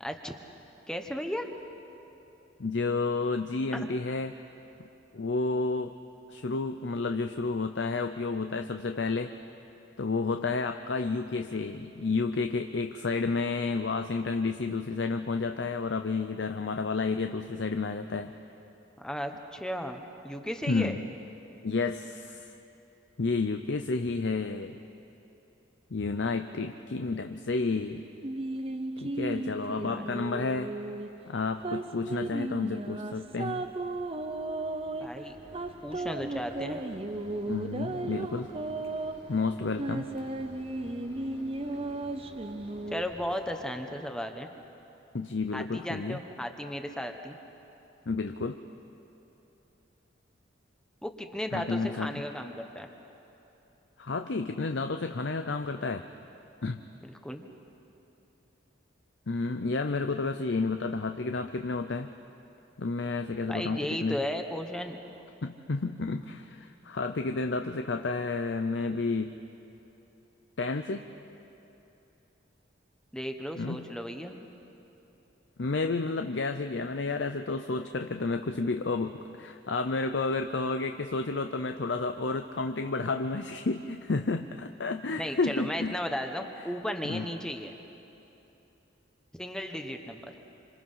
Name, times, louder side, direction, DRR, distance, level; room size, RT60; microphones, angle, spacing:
voice 1, 0.0-0.3 0.9-1.5 3.7-3.9 19.0-21.0 29.9-30.1 35.0-35.4 35.8-36.8 42.9-44.5 45.5-47.4 51.0-52.9 57.0-57.5 63.5-65.0 73.1-74.4 85.2-87.7 89.4-90.3, equal, 5° left, 5 dB, 1.2 m, -35 dB
voice 2, 2.6-4.3 4.8-4.9 5.1-5.9 6.3-9.3 10.0-18.3 20.7-21.0 21.6-22.5 23.2-24.8 25.9-28.0 29.0-30.7 31.3-33.6 37.5-38.5 39.3-40.1 45.1-46.2 48.1-48.6 51.5-52.1 54.0-56.1 56.6-56.8 59.3-62.1 62.8-64.2 65.4-69.4 70.6-71.1 73.6-73.9 75.6-86.0 87.0-87.3, left 3 dB, 65° left, 7 dB, 0.6 m, -31 dB
sound 1, 28.2-43.0, right 2 dB, 30° right, 0.8 m, -35 dB
Mechanisms, 33.0-43.8, left 1 dB, 80° left, 5.1 m, -52 dB
27.0 x 26.0 x 5.7 m, 3.0 s
head